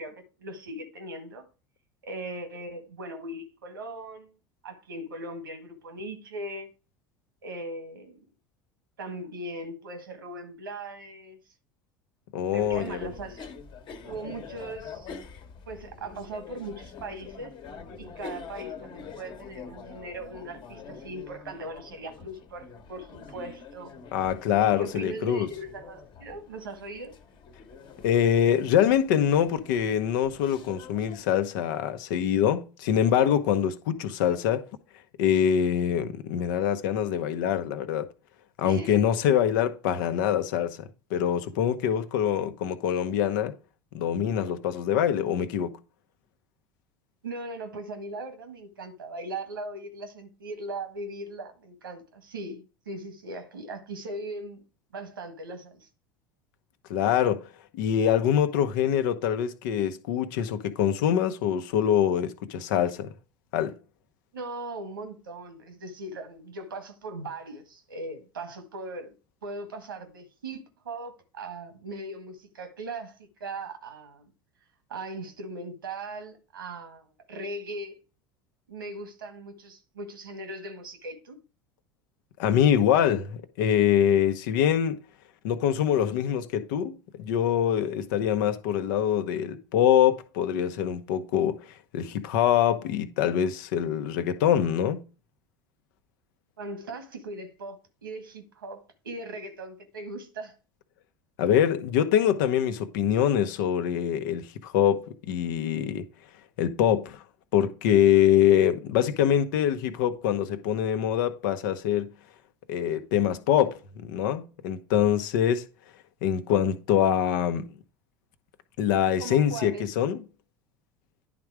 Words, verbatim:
creo que lo sigue teniendo. Eh, bueno, Willy Colón, aquí en Colombia el grupo Nietzsche, eh, también puede ser Rubén Blades. Oh, además la salsa tuvo muchos, pues ha pasado por muchos países y cada país también puede tener un género, un artista así importante. Bueno, Celia Cruz, por, por supuesto. Ah, claro, Celia Cruz. ¿Los has oído? ¿Los has oído? Eh, realmente no, porque no suelo consumir salsa seguido. Sin embargo, cuando escucho salsa, eh, me da las ganas de bailar, la verdad. Aunque no sé bailar para nada salsa, pero supongo que vos colo- como colombiana dominas los pasos de baile, ¿o me equivoco? No, no, no, pues a mí la verdad me encanta bailarla, oírla, sentirla, vivirla, me encanta. Sí, sí, sí, sí, aquí, aquí se vive bastante la salsa. Claro. ¿Y algún otro género tal vez que escuches o que consumas o solo escuchas salsa? Ale. No, un montón. Es decir, yo paso por varios. Eh, paso por, puedo pasar de hip hop a medio música clásica, a, a instrumental, a reggae. Me gustan muchos, muchos géneros de música. ¿Y tú? A mí igual. Eh, si bien no consumo los mismos que tú, yo estaría más por el lado del pop, podría ser un poco el hip hop y tal vez el reggaetón, ¿no? Fantástico. ¿Y de pop, y de hip hop, y de reggaetón que te gusta? A ver, yo tengo también mis opiniones sobre el hip hop y el pop, porque básicamente el hip hop cuando se pone de moda pasa a ser eh, temas pop, ¿no? Entonces, en cuanto a la ¿Cómo esencia que cuáles? son,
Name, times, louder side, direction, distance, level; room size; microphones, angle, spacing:
voice 1, 0.0-1.5 2.0-4.3 4.6-6.7 7.4-8.2 9.0-11.4 12.5-13.5 14.0-15.1 15.7-17.5 18.0-23.9 24.8-27.2 38.6-39.3 47.2-54.6 54.9-55.9 64.3-69.1 69.4-74.3 74.9-78.0 78.7-81.4 96.6-100.6 119.2-119.8, right 2 dB, 85° right, 1.6 m, -39 dB
voice 2, 12.3-13.1 24.1-25.5 28.0-34.6 35.2-38.1 38.6-43.5 43.9-45.8 56.9-57.5 57.8-63.1 63.5-63.8 82.4-85.0 85.4-91.6 91.9-95.0 101.4-106.0 106.6-107.2 107.5-112.1 112.7-115.6 116.2-117.7 118.8-120.2, left 9 dB, 65° left, 0.9 m, -24 dB
sound 1, 12.6-31.2, left 5 dB, 45° left, 1.4 m, -45 dB
10.5 x 3.7 x 4.7 m
hypercardioid pair, 75°, 11 cm